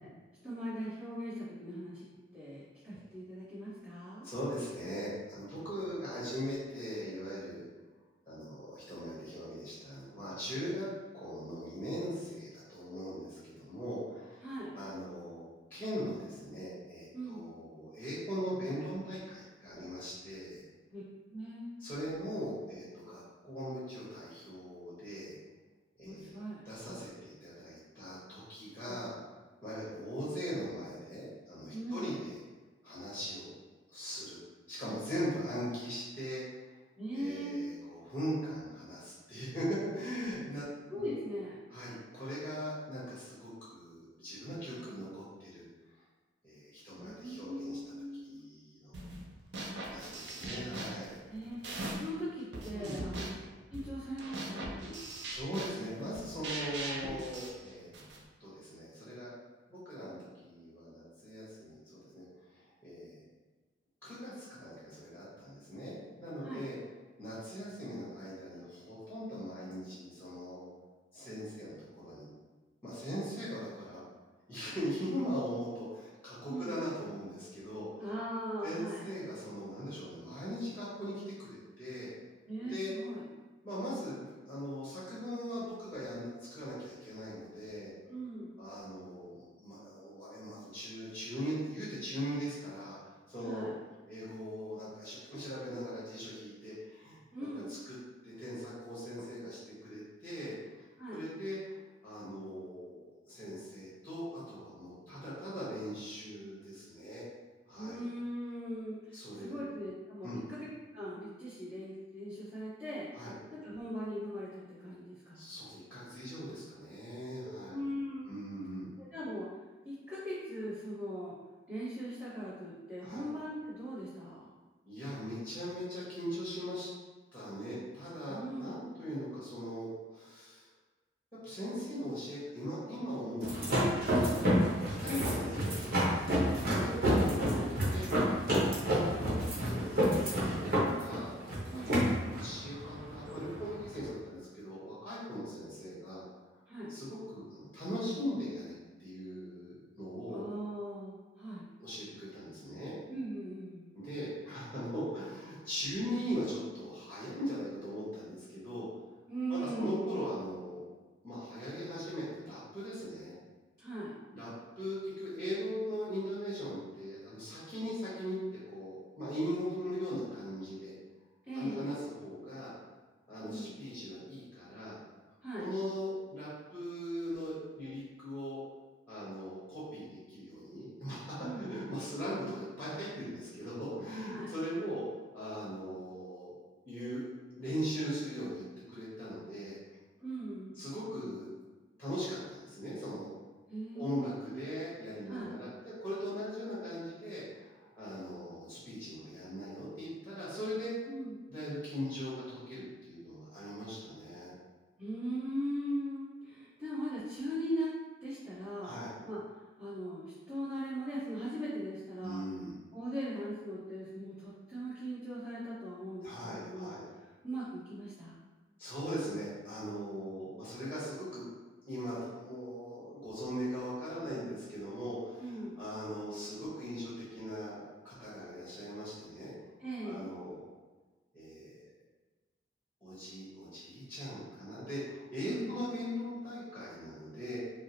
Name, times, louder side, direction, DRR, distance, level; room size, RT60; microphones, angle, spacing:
voice 1, 0.4-2.1 2.3-4.3 14.4-14.7 17.1-17.5 20.9-21.0 21.3-21.8 26.0-27.0 28.9-29.0 31.7-32.1 37.0-37.6 40.9-41.6 47.0-48.4 51.3-51.6 51.9-53.3 53.7-55.0 66.4-66.7 76.5-76.8 77.9-79.1 82.5-83.2 88.0-88.5 93.4-93.7 97.3-97.7 101.0-101.2 107.7-110.6 110.9-113.0 113.5-115.5 117.4-118.3 119.1-119.5 119.8-121.3 121.7-124.5 128.3-128.8 137.4-137.7 141.7-142.0 146.7-146.9 150.3-151.6 153.1-153.9 159.3-160.2 163.8-164.1 171.5-171.9 173.4-173.7 175.4-175.7 181.4-181.7 184.3-184.5 190.2-190.8 193.7-194.6 195.3-195.5 201.1-201.4 205.0-207.9 208.2-208.9 209.2-209.4 209.8-212.4 212.9-216.9 217.4-218.4 225.4-225.8 229.8-230.3 235.5-235.8, equal, 20° right, -15 dB, 1.1 m, -40 dB
voice 2, 4.2-7.6 8.3-10.9 11.1-14.4 14.7-15.4 15.7-20.6 21.8-25.4 26.0-26.4 26.6-29.1 29.6-32.4 32.8-33.5 33.9-34.4 34.7-36.4 37.1-40.6 41.0-41.1 41.7-45.7 46.4-47.8 48.2-49.0 49.8-51.2 52.7-53.1 55.1-57.9 58.4-59.3 59.7-61.8 62.0-62.3 62.5-63.2 64.0-66.8 67.2-70.7 71.1-72.3 72.8-74.0 74.5-77.9 78.6-82.1 82.6-82.9 83.6-87.9 88.6-93.0 93.3-93.7 94.1-98.0 98.2-101.7 102.0-107.2 107.7-108.0 109.1-109.6 110.2-110.4 113.1-113.3 115.3-117.8 118.2-118.9 123.0-123.3 124.9-126.9 127.3-130.6 131.4-138.0 138.9-141.3 141.7-146.2 146.9-150.5 151.8-153.0 153.9-158.9 159.5-160.8 161.2-163.4 164.3-171.0 171.5-172.8 173.3-175.0 175.6-178.6 179.1-185.0 185.3-186.5 186.8-187.2 187.5-189.8 190.7-191.5 192.0-193.3 193.9-200.9 201.5-204.5 208.8-209.1 212.2-212.7 216.2-217.0 218.8-221.5 221.8-229.5 230.0-230.6 231.3-231.7 233.0-237.6, equal, 10° left, -10 dB, 1.3 m, -40 dB
sound 1, 48.9-49.2 49.5-52.2 52.5-58.2, right 2 dB, 70° right, 0.5 m, -41 dB
sound 2, 133.4-144.1, equal, 50° right, 1.0 m, -30 dB
4.5 x 2.1 x 2.8 m, 1.2 s
head